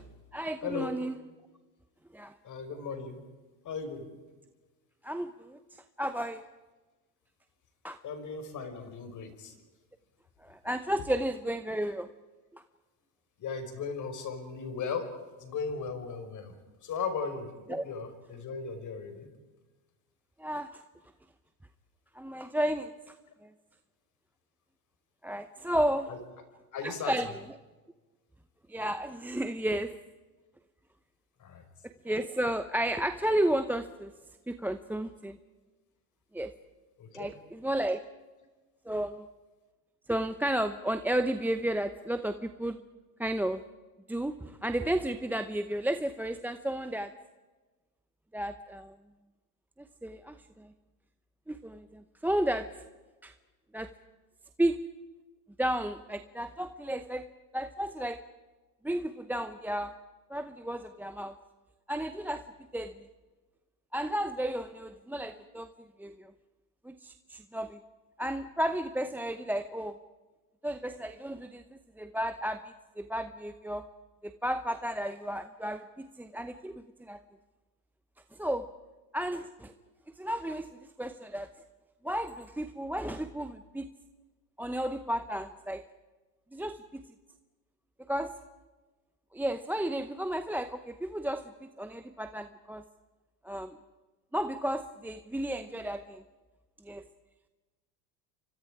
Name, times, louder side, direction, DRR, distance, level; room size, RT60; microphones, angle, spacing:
voice 1, 0.3-1.2 2.1-2.3 5.0-6.4 7.8-8.0 10.4-12.1 12.5-12.6 17.7-17.8 20.4-20.8 22.1-23.1 23.4-23.5 25.2-26.1 26.8-27.4 28.7-29.9 32.0-34.1 34.5-35.4 36.3-36.5 37.1-38.0 38.9-39.2 40.1-42.8 43.2-43.6 44.1-47.1 48.3-49.0 49.8-50.7 51.5-52.7 53.2-53.3 53.7-53.9 54.6-54.8 55.6-57.2 57.5-58.2 58.8-59.9 60.3-61.4 61.9-62.4 62.7-63.0 63.9-65.7 66.0-66.3 66.8-67.8 68.2-70.0 70.6-73.9 74.2-77.2 78.4-78.7 79.1-79.7 80.2-80.7 81.0-81.5 82.0-83.9 84.6-85.8 86.5-87.0 88.1-88.4 89.3-92.8 93.4-93.8 94.3-96.2 96.8-97.1, right 1 dB, 5° right, 9 dB, 0.8 m, -33 dB
voice 2, 2.4-3.2 3.6-4.1 8.0-9.5 13.4-15.1 15.4-16.5 16.8-19.3 26.1-26.2 26.7-27.1 31.4-31.6 37.0-37.3, left 5 dB, 40° left, 7 dB, 5.3 m, -37 dB
30.0 x 24.5 x 5.0 m, 1.2 s
supercardioid pair, 120°, 46 cm